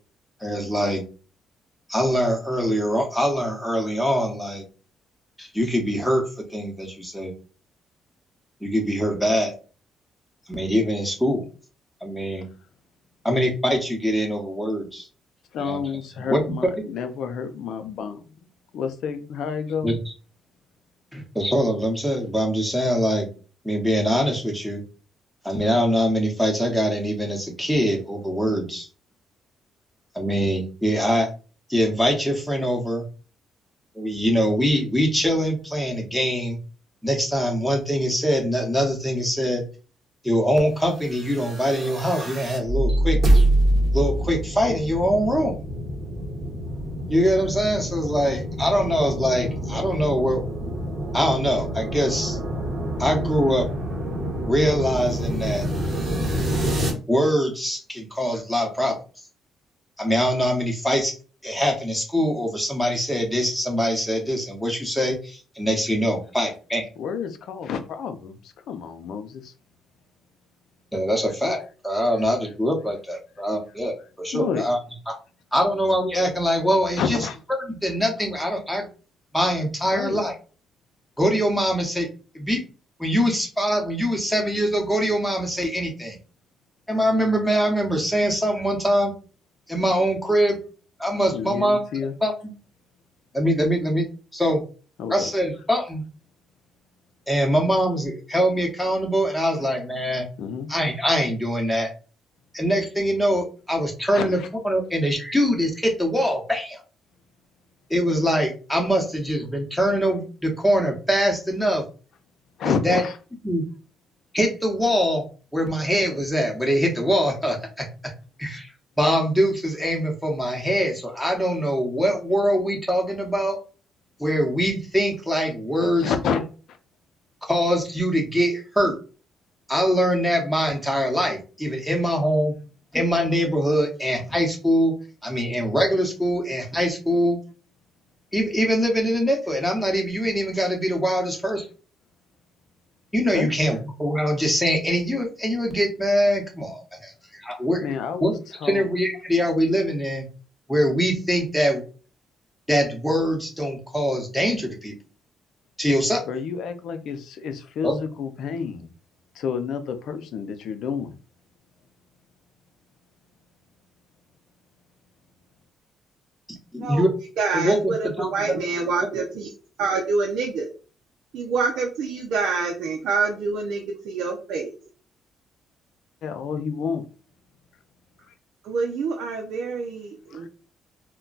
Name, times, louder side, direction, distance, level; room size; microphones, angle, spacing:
voice 1, 0.4-1.0 1.9-4.6 5.4-7.3 8.6-9.5 10.5-11.4 12.0-12.5 13.2-15.1 15.6-15.8 16.2-16.4 16.8-16.9 19.8-20.0 21.1-23.3 23.6-24.8 25.4-28.9 30.1-31.3 31.7-33.0 33.9-36.6 37.0-39.6 40.2-43.2 43.9-45.5 47.1-50.4 51.1-52.4 53.0-53.7 54.4-55.7 57.1-59.0 60.0-61.1 61.4-66.9 70.9-74.8 75.1-75.2 75.5-77.3 77.7-78.8 79.3-80.3 81.2-82.1 82.3-82.6 83.0-86.2 86.9-89.1 89.7-90.6 91.0-91.8 92.2-92.3 93.3-94.1 94.3-94.6 95.1-96.0 97.3-100.3 100.7-101.9 102.5-104.4 104.6-106.8 107.9-111.8 112.6-113.0 113.4-113.6 114.3-115.2 115.5-117.9 118.4-118.7 119.0-123.6 124.2-126.1 127.5-129.0 129.7-132.5 132.9-135.0 135.2-137.4 138.3-141.6 143.1-147.8 148.2-148.3 148.6-150.3 150.7-151.8 152.7-154.9 155.8-156.2 157.8-158.0 166.7-167.1 167.5-168.3, equal, ahead, 1.0 m, -23 dB
voice 2, 15.5-18.3 18.7-20.0 67.0-69.5 74.3-74.6 77.0-77.4 79.9-80.2 91.3-92.1 95.0-95.3 100.4-100.7 104.1-104.5 112.6-113.1 125.8-126.4 126.7-126.8 143.3-143.5 147.8-148.9 156.2-158.9 159.3-161.2 176.2-177.0 178.3-178.4 180.3-180.5, left 6 dB, 75° left, 0.4 m, -29 dB
sound 1, 41.1-56.9, right 1 dB, 50° right, 1.1 m, -26 dB
voice 3, 167.4-169.5 169.8-170.7 171.3-174.7 178.6-180.5, right 4 dB, 80° right, 0.5 m, -26 dB
2.2 x 2.2 x 3.9 m
cardioid pair, 90°, 0 cm